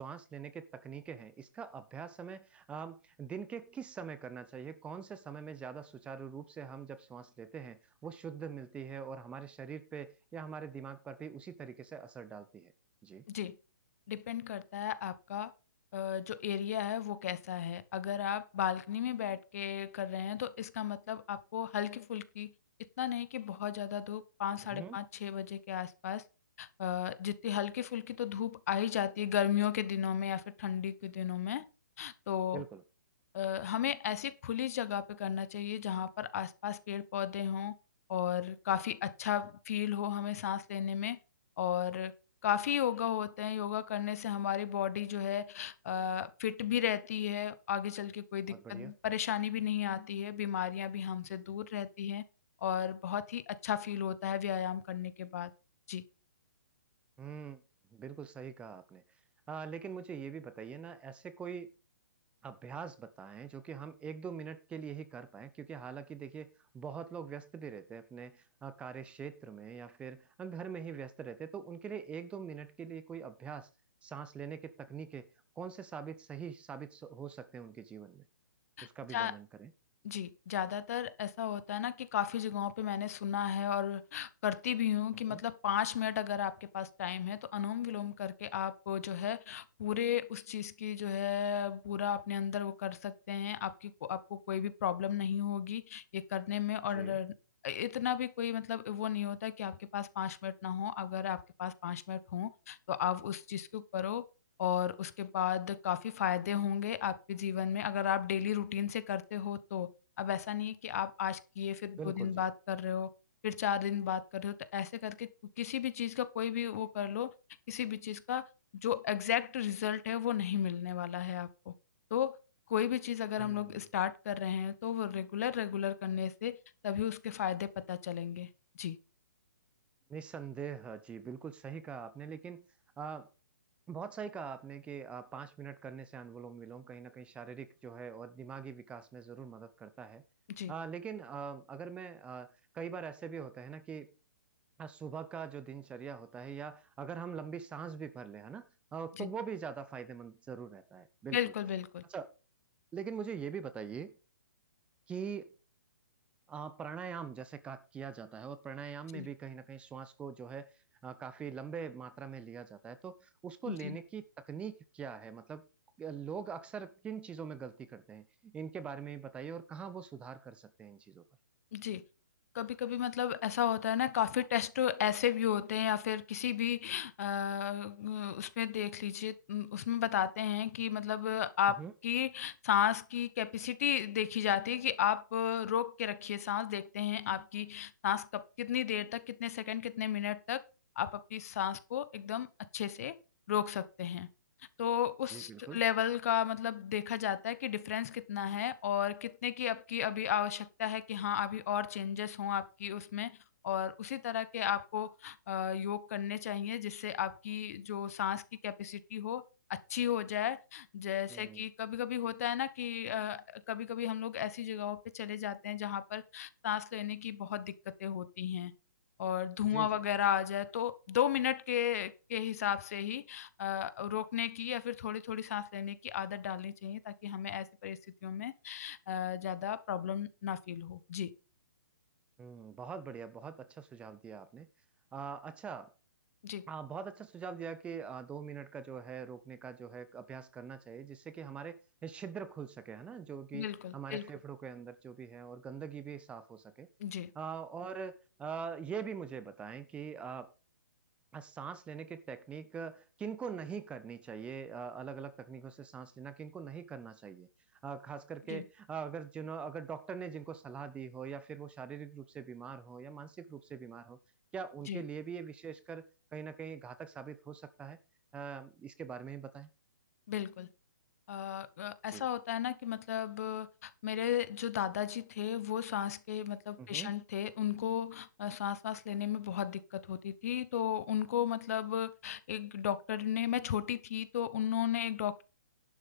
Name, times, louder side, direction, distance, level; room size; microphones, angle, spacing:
voice 1, 0.0-12.7 13.0-13.2 24.7-25.0 32.5-32.8 48.5-48.9 57.2-57.6 57.9-59.0 59.5-61.7 62.4-73.7 74.0-75.3 75.6-78.2 78.8-79.7 85.3-85.4 96.9-97.2 112.0-112.5 123.4-123.8 130.1-132.6 133.0-133.3 133.9-140.2 140.7-144.1 144.8-151.4 152.1-152.3 152.9-154.1 155.1-155.5 156.5-165.7 166.0-171.2 181.8-181.9 195.3-195.8 211.3-211.7 219.7-220.0 232.4-234.7 235.1-235.9 236.7-243.7 243.9-246.9 247.3-250.5 251.3-257.5 257.8-264.2 264.5-266.0 266.3-268.0 268.3-269.7 272.1-272.2 276.8-277.1, right 6 dB, 10° right, 0.6 m, -43 dB
voice 2, 14.1-15.5 15.9-22.5 23.0-26.2 26.6-31.6 32.0-32.6 33.3-37.8 38.1-41.2 41.6-42.1 42.4-52.2 52.6-55.5 55.9-56.0 78.8-79.3 80.0-97.3 97.6-104.2 104.6-109.9 110.2-113.1 113.4-117.3 117.7-118.5 118.8-121.7 122.1-122.4 122.7-126.6 126.8-128.5 128.7-129.0 140.5-140.7 149.2-149.3 151.3-152.0 159.1-159.3 163.7-164.0 171.7-172.0 172.5-190.6 191.0-192.5 192.7-193.2 193.5-194.3 194.8-203.4 203.6-209.4 209.7-217.7 218.0-218.7 219.2-231.3 236.4-236.6 243.5-244.3 247.0-247.3 258.5-258.6 264.9-265.0 270.3-270.7 271.3-285.4, left 10 dB, 50° left, 1.0 m, -34 dB
11.0 x 6.7 x 5.2 m
hypercardioid pair, 140°, 11 cm